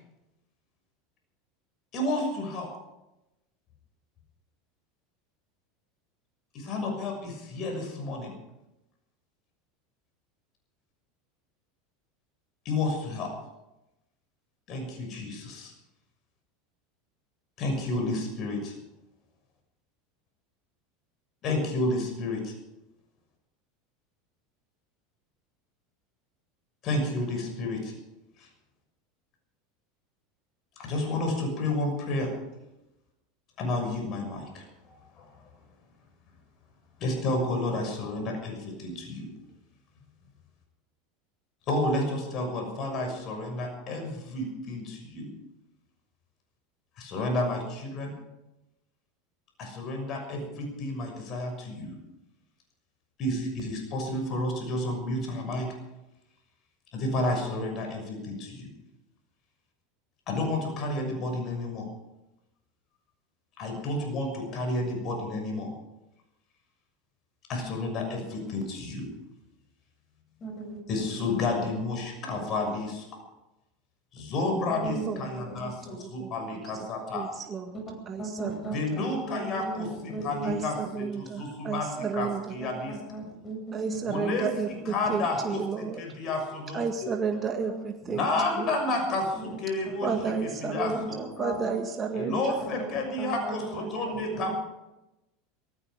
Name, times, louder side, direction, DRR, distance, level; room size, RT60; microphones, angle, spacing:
voice 1, 1.9-2.7 6.5-8.3 12.6-13.3 14.7-15.7 17.6-18.7 21.4-22.5 26.8-27.9 30.8-32.3 33.6-34.6 35.2-35.3 37.0-39.3 41.7-45.3 47.0-48.1 49.6-52.0 53.2-55.7 56.9-58.7 60.3-61.9 63.6-65.7 67.5-69.1 70.9-73.0 74.1-77.3 78.7-83.0 84.1-87.1 88.0-90.1 90.4-91.2 92.1-94.5, left 2 dB, 45° left, 3 dB, 6.4 m, -31 dB
voice 2, 70.4-71.4 74.7-75.9 78.2-80.7 82.6-84.7 87.3-87.9 88.3-88.7 89.4-89.5 89.9-91.7 92.6-92.7 93.2-94.5, right 2 dB, 30° left, 2 dB, 7.0 m, -37 dB
voice 3, 76.0-76.6 77.1-77.8 78.1-79.0 80.4-82.6 83.7-86.0 86.7-88.8 90.0-92.5, right 5 dB, 30° right, 4 dB, 1.8 m, -32 dB
18.5 x 14.5 x 5.1 m, 0.94 s
hypercardioid pair, 100°, 0 cm